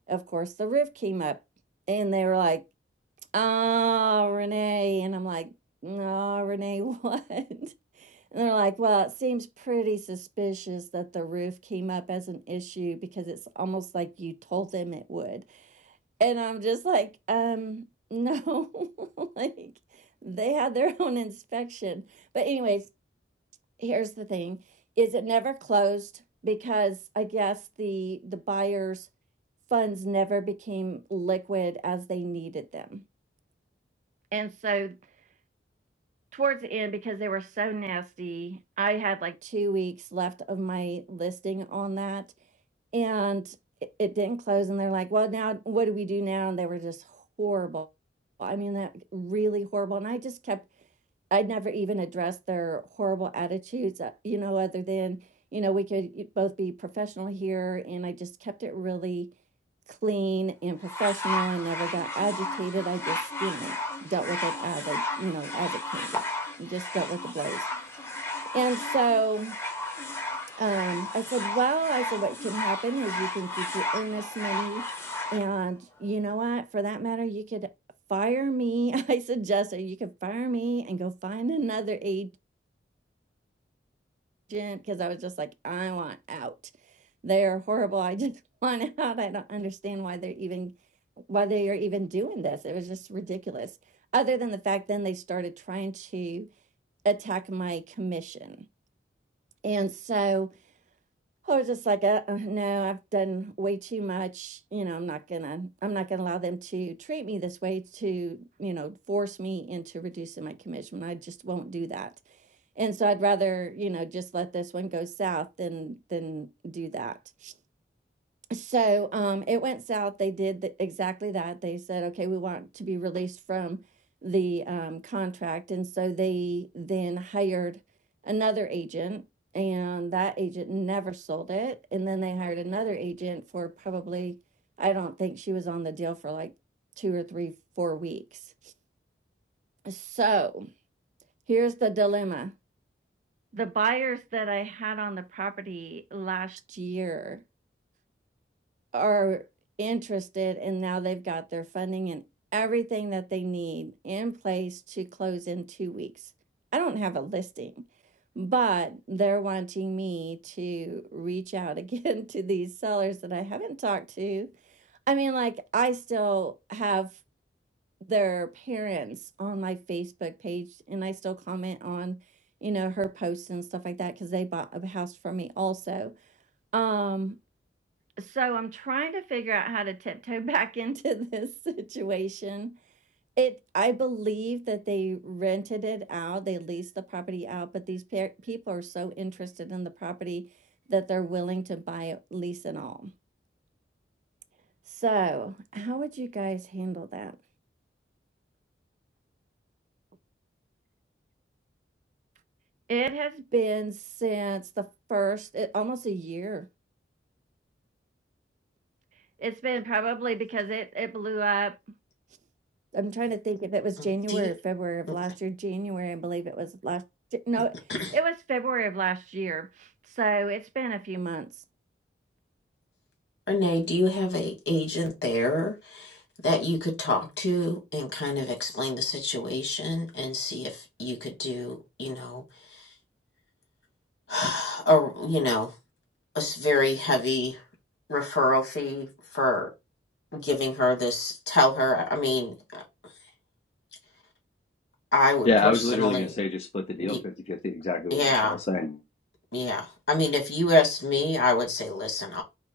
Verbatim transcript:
of course, the roof came up. And they were like, oh, Renee. And I'm like, no, Renee, what? And they're like, well, it seems pretty suspicious that the roof came up as an issue because it's almost like you told them it would. And I'm just like, um, no, like they had their own inspection. But anyways, here's the thing, is it never closed because I guess the the buyers' funds never became liquid as they needed them. And so towards the end, because they were so nasty, I had like two weeks left of my listing on that. And it, it didn't close. And they're like, well, now what do we do now? And they were just horrible. I mean, that really horrible. And I just kept, I'd never even addressed their horrible attitudes, you know, other than, you know, we could both be professional here. And I just kept it really clean and professional. I never got agitated. I just, you know, dealt with it as it, you know, as it came. Just dealt with the blows. And so um, I said, well, I said, what can happen is you can keep your earnest money. And you know what? For that matter, you could fire me. I suggested you could fire me and go find another agent because I was just like, I want out. They're horrible. I just want out. I don't understand why they're even why they are even doing this. It was just ridiculous. Other than the fact then they started trying to attack my commission. And so I was just like, uh, no, I've done way too much. You know, I'm not gonna I'm not gonna allow them to treat me this way to, you know, force me into reducing my commission. I just won't do that. And so I'd rather, you know, just let this one go south than than do that. So um, it went south. They did the, exactly that. They said, okay, we want to be released from the um, contract. And so they then hired another agent, and that agent never sold it. And then they hired another agent for probably, I don't think she was on the deal for like two or three, four weeks. So here's the dilemma. The buyers that I had on the property last year are interested, and now they've got their funding and everything that they need in place to close in two weeks. I don't have a listing, but they're wanting me to reach out again to these sellers that I haven't talked to. I mean, like, I still have their parents on my Facebook page, and I still comment on, you know, her posts and stuff like that because they bought a house from me also. Um, so I'm trying to figure out how to tiptoe back into this situation. It, I believe that they rented it out, they leased the property out, but these pe- people are so interested in the property that they're willing to buy it, lease and all. So how would you guys handle that? It has been since the first, it, almost a year. It's been probably because it, it blew up. I'm trying to think if it was January or February of last year. January, I believe it was last, no, it was February of last year. So it's been a few months. Renee, do you have an agent there that you could talk to and kind of explain the situation and see if you could do, you know, a, you know, a s- very heavy referral fee for giving her this, tell her, I mean, I would Yeah, I was literally going to personally, say just split the deal y- fifty-fifty, exactly what yeah, Michelle's saying. yeah. I mean, if you asked me, I would say, listen, I'll,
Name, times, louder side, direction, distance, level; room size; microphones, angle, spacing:
voice 1, 0.1-1.4 1.9-2.6 3.3-5.5 5.8-7.7 8.0-15.4 16.2-17.8 18.1-19.7 20.2-22.0 22.3-22.9 23.8-24.6 25.0-26.1 26.4-29.1 29.7-33.0 34.3-35.0 36.3-42.3 42.9-43.6 44.0-47.9 48.4-50.6 51.3-55.2 55.5-59.3 60.0-66.2 66.6-67.7 68.5-69.6 70.6-74.9 75.3-77.7 78.1-82.3 84.5-86.5 87.2-90.7 91.3-93.7 94.1-96.5 97.0-98.6 99.6-100.5 101.4-112.1 112.8-117.5 118.5-123.8 124.2-127.8 128.2-129.2 129.5-134.3 134.8-136.5 137.0-138.2 139.8-140.7 141.5-142.5 143.5-147.4 148.9-149.4 149.8-152.2 152.5-156.1 156.7-157.7 158.4-164.5 165.1-167.1 168.1-172.2 172.6-176.1 176.7-177.4 178.2-182.8 183.4-190.5 190.9-193.1 195.0-197.3 202.9-206.7 209.4-211.8 212.9-217.0 217.3-217.8 218.1-219.9 220.2-221.5, right 4 dB, 40° right, 0.3 m, -29 dB
sound 1, 60.8-75.4 76.3-76.4, left 2 dB, 15° left, 0.8 m, -33 dB
voice 2, 223.5-226.2 226.4-232.4 232.8-232.9 234.3-235.7 236.3-237.6 238.1-239.7 240.3-242.8 245.1-246.3 247.0-247.2 248.1-248.6 249.5-252.4, left 2 dB, 75° left, 2.0 m, -26 dB
voice 3, 245.5-249.0, left 3 dB, 35° left, 0.4 m, -27 dB
4.6 x 2.3 x 4.5 m
head